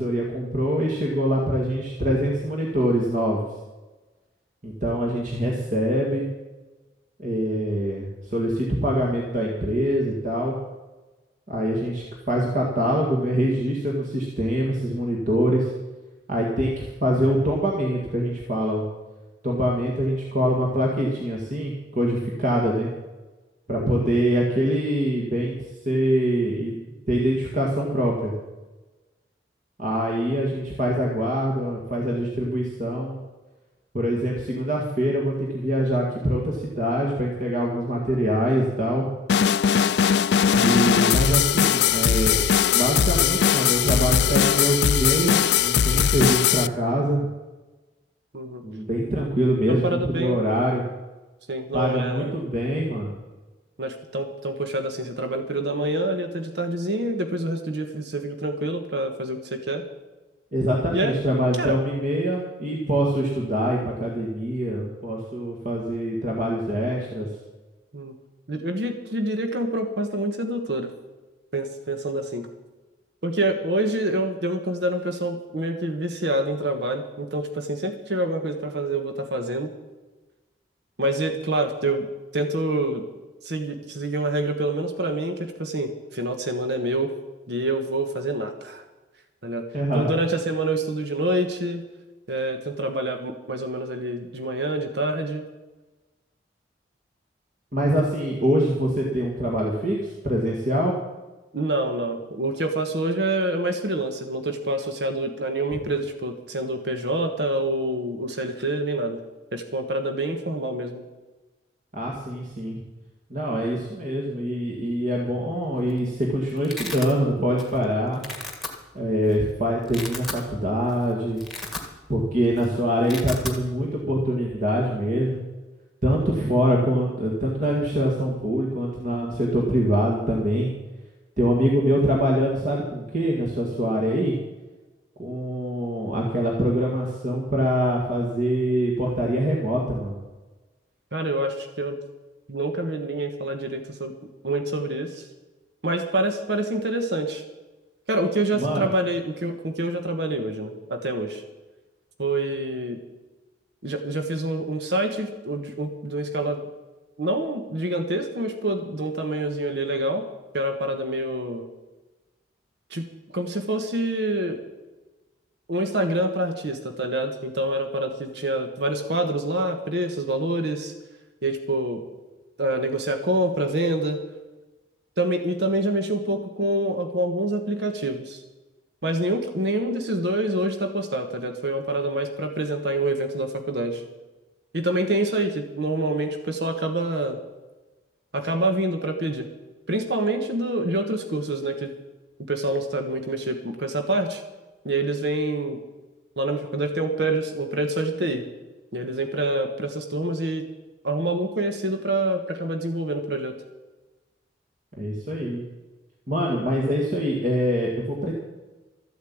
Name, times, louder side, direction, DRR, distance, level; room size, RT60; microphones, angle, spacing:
voice 1, 0.0-3.4 4.6-6.3 7.2-10.5 11.5-15.7 16.3-18.8 19.4-22.9 23.7-25.5 25.9-26.8 27.1-28.3 29.8-33.2 33.9-39.1 40.5-42.4 42.7-47.3 48.6-50.8 51.7-53.1 60.5-67.3 89.7-90.1 97.7-100.9 111.9-112.8 113.3-118.2 118.9-121.4 122.1-125.4 126.0-130.7 131.4-134.3 135.2-140.2 148.5-148.9 205.0-205.6 206.3-208.3, equal, 45° right, -1 dB, 2.0 m, -24 dB
voice 2, 23.8-24.1 48.3-48.6 49.7-50.4 51.5-52.3 53.8-59.8 60.9-61.1 61.6-61.7 67.9-68.1 68.5-70.9 71.5-72.5 73.2-79.7 81.0-82.1 82.3-83.0 83.4-87.1 87.5-88.8 89.4-89.6 89.9-91.8 92.3-95.4 101.5-109.2 109.5-111.0 141.1-142.0 142.5-144.1 144.4-145.2 145.8-147.4 148.1-151.4 152.2-153.0 153.8-156.6 157.2-160.3 160.5-161.6 162.9-163.0 163.3-164.6 165.7-170.9 171.4-172.0 172.6-174.2 175.2-178.4 179.0-184.0 184.7-187.4 188.3-189.5 189.9-191.9 192.5-194.4 194.8-195.8 196.4-198.4 198.9-200.6 201.0-203.5, right 1 dB, 75° right, 6 dB, 1.3 m, -26 dB
sound 1, 39.3-46.7, left 8 dB, 70° left, 0.4 m, -20 dB
Domestic sounds home sounds, 115.6-116.0 116.2-117.1 117.6-117.8 118.1-118.7 119.3-119.4 119.8-120.4 120.8-121.0 121.3-122.2 122.5-122.7 122.9-123.6, left 2 dB, ahead, 1.7 m, -34 dB
13.5 x 8.3 x 8.7 m, 1.2 s
head